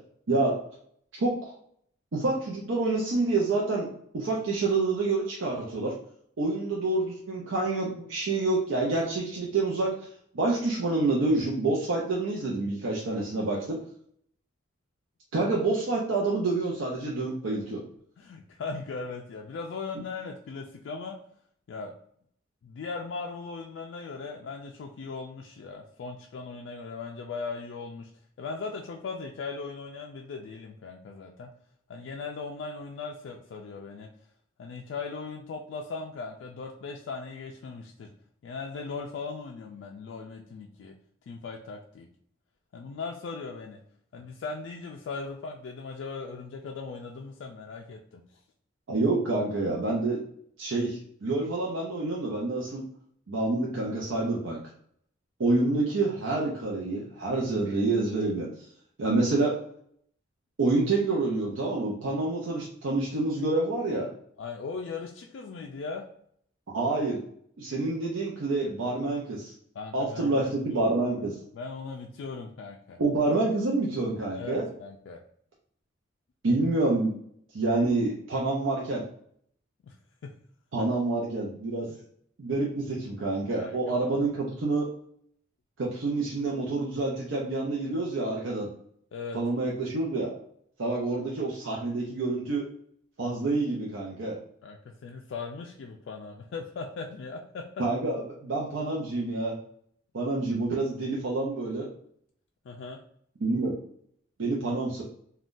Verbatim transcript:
Ya çok ufak çocuklar oynasın diye zaten ufak yaş aralığına göre çıkartıyorlar. Oyunda doğru düzgün kan yok, bir şey yok. Yani gerçekçilikten uzak. Baş düşmanınla dövüşüm. Boss fight'larını izledim, birkaç tanesine baktım. Kanka boss fight'ta adamı dövüyor, sadece dövüp bayıltıyor. Kanka evet ya. Biraz o yönden evet klasik ama ya diğer Marvel oyunlarına göre bence çok iyi olmuş ya. Son çıkan oyuna göre bence bayağı iyi olmuş. Ya ben zaten çok fazla hikayeli oyun oynayan biri de değilim kanka zaten. Hani genelde online oyunlar sarıyor beni. Hani hikayeli oyun toplasam kanka dört beş taneyi geçmemiştir. Genelde LoL falan oynuyorum ben. LoL, Metin iki, Teamfight Tactics. Yani bunlar sarıyor beni. Hani bir sen deyince bir Cyberpunk dedim, acaba Örümcek Adam oynadın mı sen, merak ettim. Ay yok kanka ya, ben de şey LoL falan ben de oynuyorum da bende asıl bağımlılık kanka Cyberpunk. Oyundaki her kareyi, her zerreyi ezbere biliyorum. Ya mesela oyun tekrar oynuyorum, tamam mı? Panam'la tanış, tanıştığımız görev var ya. Ay o yarışçı kız mıydı ya? Hayır. Senin dediğin Claire, barmen kız. Kanka Afterlife'daki barmen kız. Ben ona bitiyorum kanka. O barmen kızı mı bitiyorsun kanka? Evet kanka. Bilmiyorum yani, Panam varken. Panam varken biraz garip bir seçim kanka. O arabanın kaputunu kaputunun içinde motoru düzeltirken bir anda giriyoruz ya arkadan. Evet. Panam'a yaklaşıyoruz ya. Sabah oradaki o sahnedeki görüntü fazla iyi gibi kanka. Kanka seni sarmış gibi Panam. ya. Kanka ben Panamcıyım ya. Panamcıyım. O biraz deli falan böyle. Aha. Bilmiyorum. Beni Panamsın.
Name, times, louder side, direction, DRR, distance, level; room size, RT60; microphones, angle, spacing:
voice 1, 1.2-1.5 2.1-3.9 4.1-5.9 6.4-9.9 10.3-13.8 15.3-17.8 48.9-50.2 50.6-52.8 53.3-54.6 55.4-58.5 59.0-59.5 60.6-64.1 66.7-67.2 67.6-69.5 69.9-71.3 73.0-74.7 76.4-77.2 77.5-79.0 80.7-81.9 82.4-84.9 85.8-88.7 89.3-90.3 90.8-92.6 93.2-94.4 97.8-99.5 100.1-101.9 103.4-103.7 104.4-105.0, right 2 dB, 90° right, -3 dB, 0.5 m, -27 dB
voice 2, 18.2-21.2 21.7-21.9 22.6-28.1 28.4-31.5 31.9-34.1 34.6-38.1 38.4-40.9 41.3-42.1 42.7-43.8 44.1-48.2 64.4-66.0 69.7-70.5 70.7-71.0 71.5-73.0 74.3-75.2 79.8-79.9 80.2-80.3 80.8-80.9 81.9-82.0 83.6-83.8 89.1-89.4 94.6-97.6 102.7-103.0, left 4 dB, 75° left, 1 dB, 0.3 m, -38 dB
3.6 x 2.2 x 2.4 m, 0.65 s
head